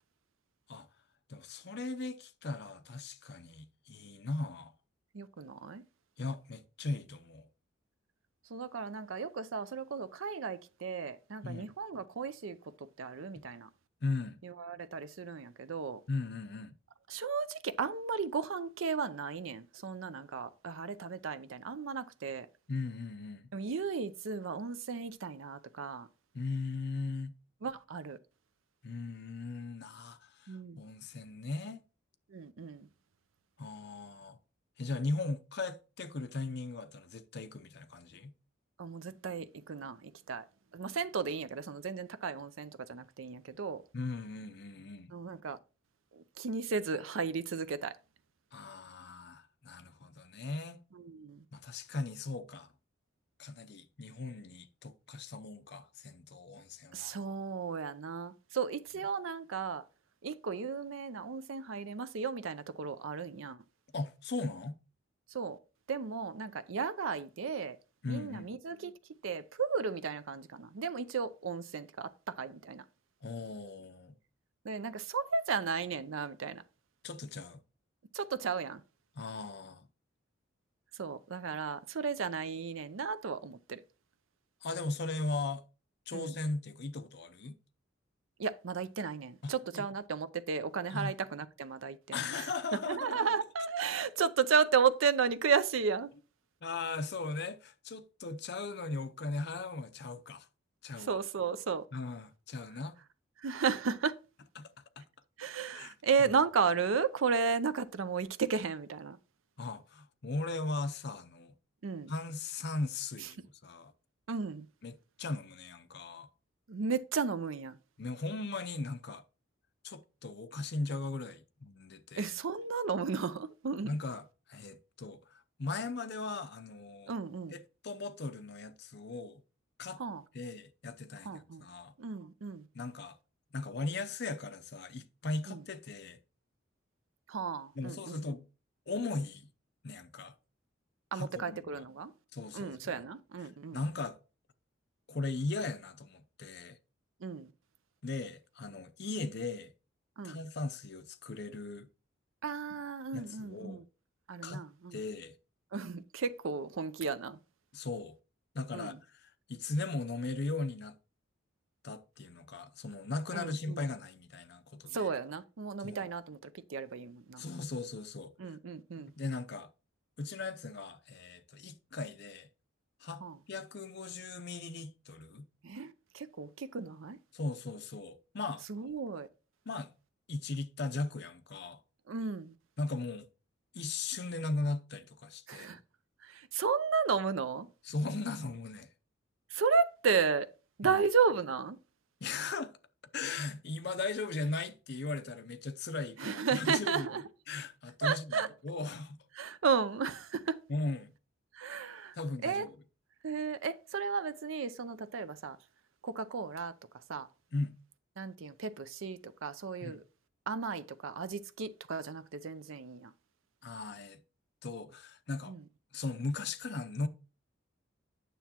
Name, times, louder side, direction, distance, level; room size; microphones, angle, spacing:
voice 1, 1.3-4.7 6.2-7.5 11.4-11.7 13.3-13.4 14.0-14.4 16.1-16.7 22.7-23.4 26.3-27.3 28.8-30.5 30.8-31.8 33.6-34.4 34.8-38.3 43.9-45.1 48.5-50.8 51.5-52.7 53.4-57.2 63.9-64.8 68.0-68.5 73.2-74.2 77.0-77.6 79.2-79.9 84.6-85.6 86.1-87.6 89.4-89.8 90.9-91.2 92.1-93.2 96.6-100.5 100.8-101.2 101.9-103.0 104.6-105.1 105.7-105.9 106.3-106.4 109.6-111.6 112.1-113.9 114.8-116.3 118.0-119.2 119.8-122.3 123.8-125.2 125.6-127.1 127.5-127.6 127.8-129.4 129.8-130.0 130.3-131.9 132.7-133.2 133.5-136.2 137.8-138.5 138.9-139.5 139.8-140.3 141.1-141.8 142.3-143.0 143.7-144.2 145.1-146.8 148.0-149.7 150.2-151.9 153.1-153.8 154.4-154.6 154.9-155.3 157.7-158.2 158.5-161.0 161.8-165.1 165.8-166.1 167.4-168.3 169.2-169.7 170.2-172.5 173.0-173.2 173.5-175.5 177.3-178.6 179.7-179.9 180.3-181.8 182.8-183.3 183.7-185.8 187.8-188.9 190.8-191.0 192.2-192.7 193.1-197.2 197.5-199.2 200.7-201.1 202.1-202.7 207.5-207.8 209.8-210.0 213.6-214.2 214.6-215.5 215.9-217.1, left 3 dB, 55° left, 0.6 m, -38 dB
voice 2, 5.1-5.8 8.5-12.6 13.0-13.7 14.4-16.0 17.1-22.5 23.5-26.1 27.6-28.2 30.5-30.8 32.3-32.9 38.8-40.4 40.7-43.8 45.1-45.6 46.1-47.9 50.9-51.4 56.9-59.8 60.2-63.6 65.3-65.6 65.9-67.8 68.1-68.9 69.2-72.8 74.6-76.6 78.1-78.8 81.0-83.8 86.1-86.4 88.4-92.5 92.9-96.1 101.0-101.8 103.4-104.2 105.4-109.2 111.8-112.1 114.3-114.7 116.7-117.8 122.2-124.0 127.1-127.6 130.0-130.2 131.2-131.6 132.0-132.7 135.5-135.6 137.3-138.2 141.1-142.1 142.5-143.8 147.2-147.5 150.2-150.4 152.4-153.8 154.3-155.0 155.7-157.4 158.7-159.0 163.3-163.8 164.9-167.4 168.4-169.1 173.2-173.4 175.6-177.2 178.7-179.3 182.1-182.5 185.5-185.8 186.2-187.7 189.5-190.5 190.8-191.8 196.2-197.2 198.0-198.5 199.4-200.5 201.5-202.2 202.4-202.7 203.2-205.6 206.0-206.7 207.1-207.3 208.2-210.0 210.5-213.1 215.5-215.6, right 5 dB, 90° right, 0.6 m, -34 dB
9.3 x 6.8 x 2.9 m
head